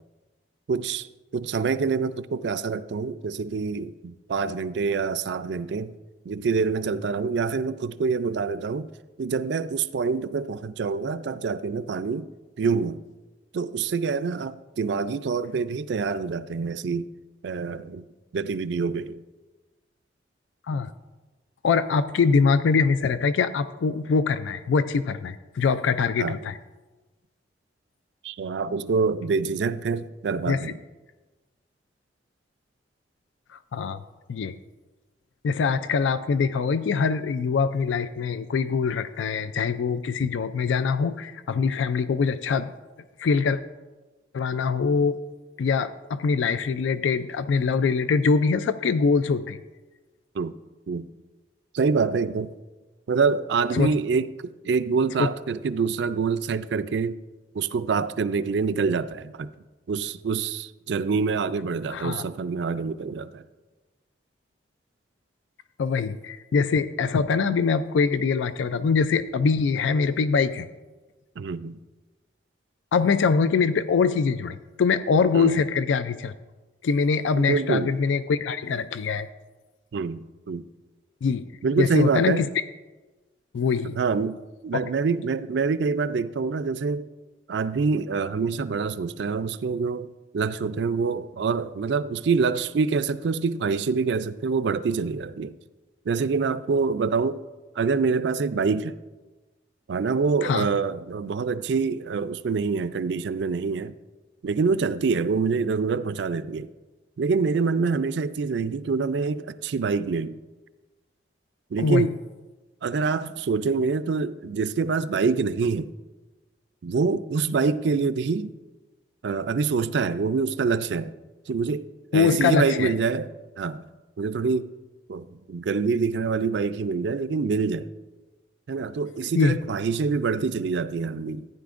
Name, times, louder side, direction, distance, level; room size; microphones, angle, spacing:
voice 1, 0.7-1.1 1.3-5.9 6.3-8.9 9.2-12.3 12.6-13.0 13.5-17.1 17.4-18.1 18.3-19.2 26.2-26.4 28.2-30.8 50.3-50.6 50.9-51.1 51.7-52.5 53.1-57.2 57.5-59.5 59.9-63.4 71.4-71.8 75.3-75.6 77.4-77.9 79.9-80.6 81.6-82.5 84.0-87.1 87.5-95.6 96.1-97.4 97.8-99.0 99.9-103.9 104.4-106.7 107.2-110.4 111.7-112.2 112.8-115.9 116.8-118.5 119.2-121.1 121.5-123.3 123.6-123.9 124.2-124.7 125.1-127.9 128.7-131.5, right 5 dB, 70° right, 0.4 m, -26 dB
voice 2, 21.6-26.6 30.5-30.6 33.7-34.0 34.3-34.6 35.4-42.7 43.2-43.6 44.3-45.2 45.6-49.6 53.8-53.9 55.2-55.3 61.9-62.2 65.8-70.7 72.9-76.3 76.8-79.3 81.2-82.5 83.5-84.0 100.4-100.7 111.8-112.1 122.1-122.9 129.4-129.6, left 5 dB, 85° left, 0.4 m, -23 dB
15.0 x 9.8 x 2.5 m
head